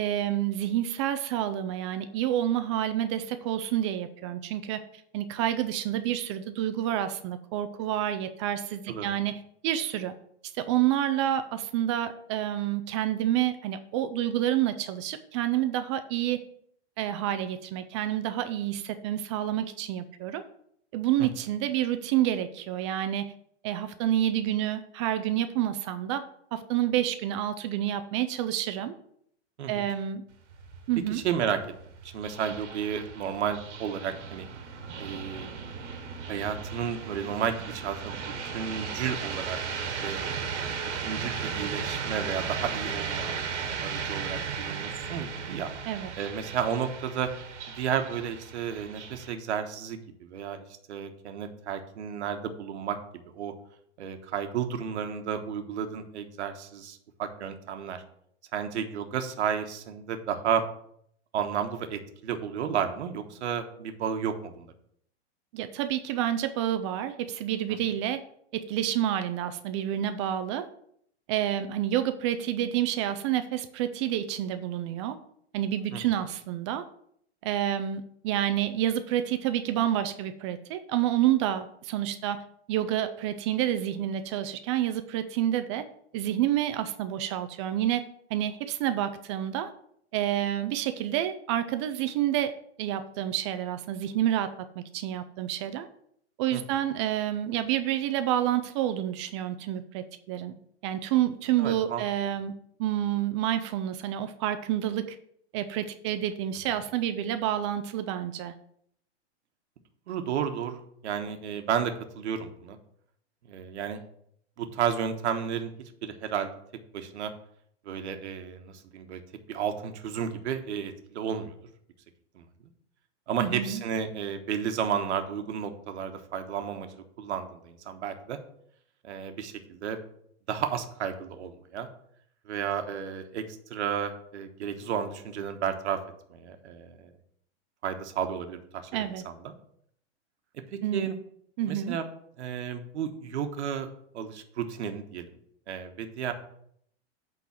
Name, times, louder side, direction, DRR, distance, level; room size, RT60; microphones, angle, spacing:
voice 1, 0.0-4.8 5.1-10.1 10.5-16.4 17.0-20.4 20.9-23.3 23.6-26.2 26.5-28.9 29.7-30.2 30.9-31.2 32.5-32.6 45.9-46.1 65.5-68.2 68.5-70.7 71.3-75.2 75.5-76.8 77.4-82.4 82.7-85.8 86.1-88.0 88.3-89.7 90.1-92.5 92.8-95.9 96.4-100.5 100.8-105.2 105.5-108.5 123.4-123.8 138.9-139.2 140.8-141.1 141.6-142.0, right 11 dB, 25° right, 10 dB, 0.3 m, -28 dB
sound 1, 30.3-49.3, right 6 dB, 90° right, 1.6 m, -36 dB
voice 2, 31.1-31.6 32.0-34.5 35.0-35.5 36.3-38.2 38.5-39.6 40.0-40.3 41.1-45.7 46.2-47.3 47.8-53.0 53.3-53.5 54.0-58.0 58.5-60.6 61.3-64.7 75.9-76.0 96.5-96.6 101.6-102.0 110.1-112.8 113.4-114.0 114.6-116.5 116.9-117.3 117.8-119.2 119.5-121.5 122.4-122.5 123.3-128.4 129.0-130.0 130.5-131.9 132.5-133.4 133.7-136.0 136.3-137.1 137.8-139.0 139.4-139.5 140.7-141.1 141.7-142.1 142.4-143.9 144.1-145.3 145.7-146.3, right 8 dB, 75° right, 6 dB, 1.2 m, -32 dB
8.4 x 3.9 x 6.0 m, 0.69 s
hypercardioid pair, 145°, 34 cm